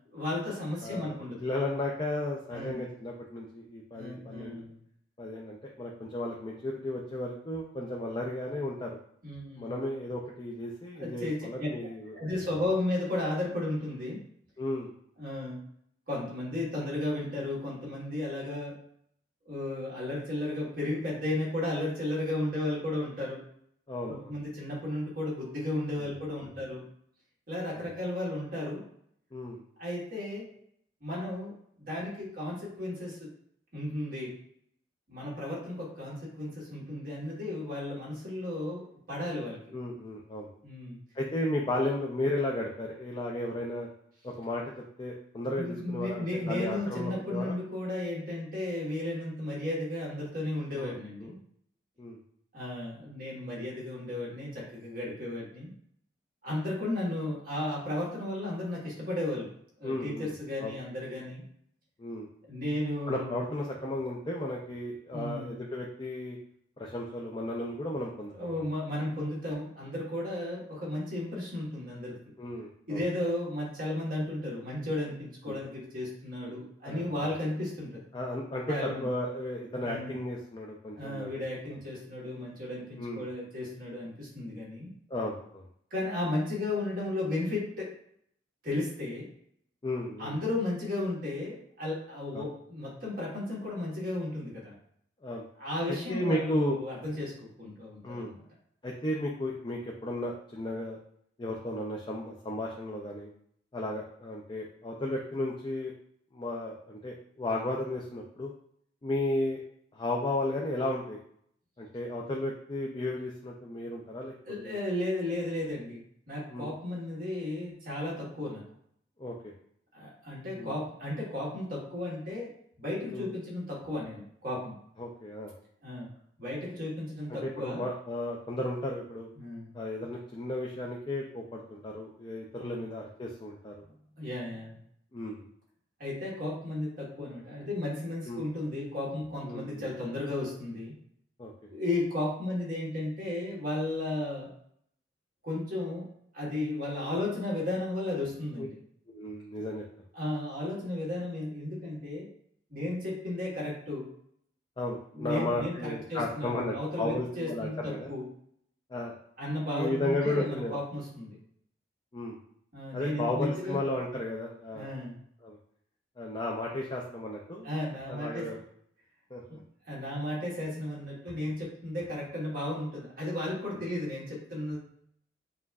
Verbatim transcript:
వాళ్ళతో సమస్య ఆ! మనకుండదు. పిల్లలన్నాక సహజంగా హ్మ్. చిన్నప్పటి నుంచి ఈ పది, హ్మ్. పన్నెండు, హ్మ్. పదిహేను అంటే మనకు కొంచెం వాళ్ళకి మెచ్యూరిటీ వచ్చే వరకు కొంచెం అల్లరిగానే ఉంటారు. హ్మ్. మనమే ఏదో ఒకటి జేసి ఇది చే చే జేసుకోవాలని మీ అది స్వభావం మీద కూడా ఆధారపడి ఉంటుంది. హ్మ్. ఆ! కొంతమంది తొందరగా వింటారు. కొంతమంది అలాగా ఆహ్, అల్లరి చిల్లరగా పెరిగి పెద్దయినా కూడా అల్లరి చిల్లరగా ఉండేవాళ్ళు కూడా ఉంటారు. అవును. అవును. కొంతమంది చిన్నప్పటి నుండి కూడా బుద్ధిగా ఉండేవాళ్ళు కూడా ఉంటారు. ఇలా అవును. రకరకాల వాళ్ళుంటారు. హ్మ్. అయితే మనం దానికి కాన్సీక్వెన్సెస్ ఉంటుంది. మన ప్రవర్తనకు ఒక కాన్సీక్వెన్సెస్ ఉంటుంది అన్నది వాళ్ళ మనసుల్లో పడాలి వాళ్ళకి. హ్మ్. హ్మ్. అవును. హ్మ్. అయితే మీ బాల్యంలో మీరెలా గడిపారు? ఇలాగ ఎవరైనా ఒక మాట చెప్తే తొందరగా నే నే తీసుకునేవారా? నే అంటే దాన్ని నేను ఆచరణలో చిన్నప్పటి పెట్టేవారా? నుండి కూడా ఏంటంటే వీలైనంత మర్యాదగా అందరితోనే హ్మ్. ఉండేవాడినండి. హ్మ్. హ్మ్. ఆ! నేను మర్యాదగా ఉండేవాడిని. చక్కగా గడిపేవాడిని. అందరూ కూడా నన్ను ఆ ఆ ప్రవర్తన వల్ల అందరూ నాకిష్టపడేవాళ్ళు. ఆహ్, హ్మ్. హ్మ్. టీచర్స్ గాని, అవును. అందరూ గాని. హ్మ్. నేను మన ప్రవర్తన సక్రమంగుంటే మనకి ఆహ్, హ్మ్. ఎదుటి వ్యక్తి ప్రశంసలు, మన్ననలు గూడా మనం పొందుతాం. ఓహ్! అవును. మ మనం పొందుతాం. అందరూ కూడా ఒక మంచి ఇంప్రెషన్ ఉంటుంది అందరికి. హ్మ్. అవును. ఇదేదో మరి చాలా మంది అంటుంటారు. మంచోడు హ్మ్. అనిపించుకోవడానికి ఇది చేస్తున్నాడు అని వాళ్ళకనిపిస్తుంటది. ఆ! అన్ చాలా అంటుంటారు. మంది. ఆహ్, ఎ ఇతను ఆ! యాక్టింగ్ జేస్తున్నాడు ఆ! కొంచెం వీడు యాక్టింగ్ అని. చేస్తున్నాడు, మంచోడు హ్మ్. అనిపించుకోవడా చేస్తున్నాడు అనిపిస్తుంది గానీ, అవును. అవును. కానీ ఆ మంచిగా ఉండడంలో బెనిఫిట్ తెలిస్తే హ్మ్. హ్మ్. అందరూ మంచిగా ఉంటే అల్ ఆహ్, ఓ అవును. మొత్తం ప్రపంచం కూడా మంచిగా ఉంటుంది కదా! అవును. ఆ అయితే విషయం మీకు వాళ్ళు అర్థం చేసుకోకుంటూ హ్మ్. ఉంటారనమాట. అయితే మీకు మీకెప్పుడన్నా చిన్నగా ఎవరితోనన్నా శం సంభాషణలో గాని, అలాగా అంటే అవతల వ్యక్తి నుంచి మా అంటే వాగ్వాదం చేస్తున్నప్పుడు మీ హావభావాలు గాని ఎలా ఉంటాయి? అంటే అవతల వ్యక్తి బిహేవ్ చేస్తున్నట్టు మీరుంటారా? లేకపోతే లే లేదు లేదు లేదండి. నాకు హ్మ్. కోపం అన్నది చాలా తక్కువ నాకు. ఓకే. ఆహ్, అంటే హ్మ్. కోపం అంటే కోపం తక్కువంటే బయటకి హ్మ్. చూపించడం తక్కువ నేను కోపం. ఓకే. ఆ! ఆ! బయటకి చూపించడం అంటే తక్కువ. ఇప్పుడు మ ఆహ్, కొందరుంటారు ఇప్పుడు హ్మ్. ఆహ్, ఏదన్నా చిన్న విషయానికే కోప్పడుతుంటారు. ఇ ఇతరుల మీద అరిచేస్తూ ఉంటారు. యాహ్! యాహ్! హ్మ్. అయితే కోపం అనేది తక్కువనమాట. అయితే మనిషి మనిషికి హ్మ్. ఉంటుంది. కోపం హ్మ్. కొంతమందికి హ్మ్. చాలా తొందరగా వస్తుంది. ఓకే. ఈ కోపం అనేదేంటంటే వాళ్ళ కొంచెం అది వాళ్ళ ఆలోచన విధానం వల్ల హ్మ్. అదొస్తుందండి. హ్మ్. నిజం జెప్పారు. ఆ ఆలోచన విధానం ఎ ఎందుకంటే నేను చెప్పిందే కరెక్టు. అవును. నా నేను నేను మాటే కరెక్ట్ శాసనం చేస్తున్నాను. అన్నట్టు అవతల 'బాహుబలి' వ్యక్తి సినిమాలో చేస్తుంది అంటారు గదా! తప్పు ఆ! అన్న ఈ భావన విధంగా ఉంటే గూడా మనకు ఉంటుందేమో. కోపమొస్తుంది. హ్మ్. ఆ! అదే నేనింత 'బాహుబలి' మంచిగా సినిమాలో అంటారు గదా! ఆ! ఆహ్, అవును. ఆహ్, నా మాటే శాసనం అన్నట్టు ఆ! నా మాటే అలాగా ఆ! నా మాటే శాసనం అన్నట్టు నేను చెప్తుందే కరెక్ట్ అన్న భావన ఉంటుంది. అది వాళ్ళకి కూడా తెలీదు నేను చెప్తున్నది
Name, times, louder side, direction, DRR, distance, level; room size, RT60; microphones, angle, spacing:
voice 1, 0.1-1.4 2.5-2.8 3.9-4.8 9.2-9.7 11.0-11.7 12.1-14.2 15.2-15.6 16.1-18.8 19.4-23.4 24.1-26.8 27.5-28.8 29.8-30.5 31.0-31.5 31.9-33.3 33.7-34.3 35.1-39.6 40.6-41.0 45.6-51.4 52.5-55.7 56.4-59.5 59.8-61.4 62.5-63.4 65.1-65.6 68.3-72.2 72.9-78.0 78.7-79.1 79.8-80.1 80.9-84.9 85.9-87.9 88.6-89.3 90.2-94.7 95.6-98.4 114.4-118.6 119.9-124.7 125.8-126.1 126.4-127.8 129.4-129.7 132.6-132.8 134.2-134.7 136.0-140.9 141.7-144.5 145.4-146.1 146.3-148.8 150.1-152.3 152.7-154.0 155.1-158.2 159.4-161.4 162.7-163.8 164.7-165.2 167.6-168.5 169.8-174.8, left 1 dB, 50° right, -5 dB, 1.4 m, -34 dB
voice 2, 0.8-1.2 1.4-4.6 5.2-9.0 9.6-12.1 14.6-14.9 23.9-24.3 26.0-26.1 26.4-26.5 27.7-27.9 29.3-29.6 39.7-40.5 41.1-43.9 44.2-44.6 45.0-47.5 50.7-51.3 52.0-52.2 59.8-60.3 60.6-60.7 62.0-62.3 63.1-66.4 66.8-68.7 72.4-73.0 75.5-75.6 76.8-77.3 78.1-81.3 83.0-83.3 85.1-85.6 89.8-90.4 92.3-92.5 95.2-95.4 95.9-96.8 98.0-98.3 98.8-101.0 101.4-103.3 103.7-105.9 106.3-108.5 109.0-109.6 109.9-111.2 111.8-114.3 114.6-114.8 116.5-116.7 119.2-119.5 120.6-120.8 123.1-123.3 125.0-125.5 127.4-129.3 129.7-133.8 135.1-135.5 138.3-138.5 139.4-139.9 141.4-141.5 148.6-148.7 149.1-149.8 154.8-158.1 158.9-159.2 159.7-160.8 162.1-162.4 162.9-164.9 165.4-165.6 166.2-167.7 168.1-168.6 169.3-169.6 173.7-173.9, left 1 dB, 25° left, -1 dB, 0.4 m, -34 dB
7.3 x 2.5 x 2.3 m, 0.68 s
head